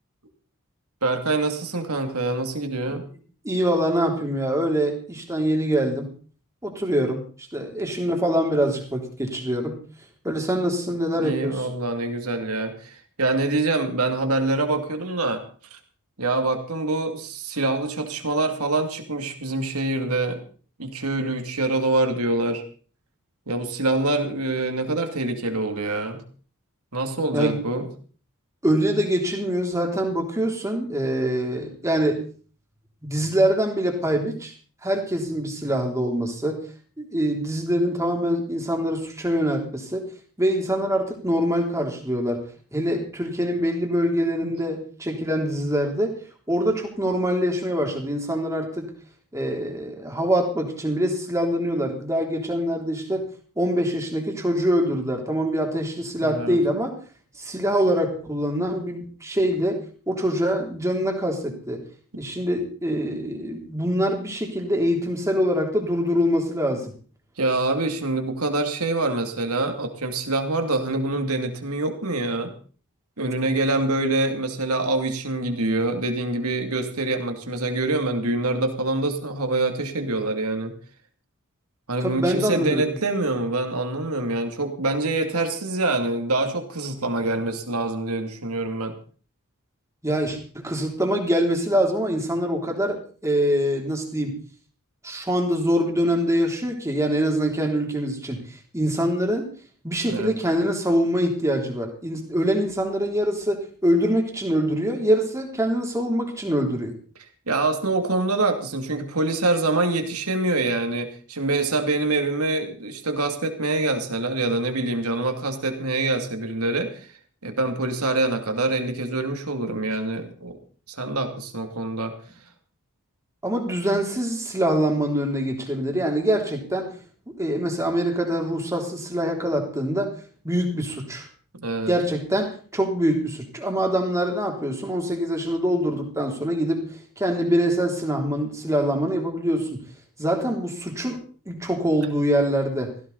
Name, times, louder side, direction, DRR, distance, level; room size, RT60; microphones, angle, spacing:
voice 1, 1.0-3.0 11.2-15.4 15.7-15.8 16.2-20.4 20.8-22.6 23.5-26.2 26.9-27.9 44.4-44.5 56.2-56.6 67.4-72.5 73.2-80.7 81.9-89.0 100.1-100.3 107.5-117.1 117.4-120.6 120.9-122.1 131.6-131.9, right 2 dB, 75° right, 5 dB, 2.8 m, -25 dB
voice 2, 3.4-6.1 6.6-7.2 7.5-9.8 10.2-11.7 27.3-27.6 28.6-32.2 33.0-34.5 34.8-36.6 37.0-40.0 40.4-42.4 42.7-46.1 46.5-48.9 49.3-53.2 53.6-57.0 57.4-59.8 60.1-61.8 62.2-66.9 82.0-82.9 90.0-93.0 93.2-94.4 95.0-98.4 98.7-99.4 99.8-106.9 123.4-126.9 127.3-130.1 130.4-131.3 131.9-136.8 137.2-139.8 140.2-142.9, equal, 15° right, 2 dB, 3.4 m, -24 dB
16.5 x 16.5 x 4.1 m, 0.41 s
head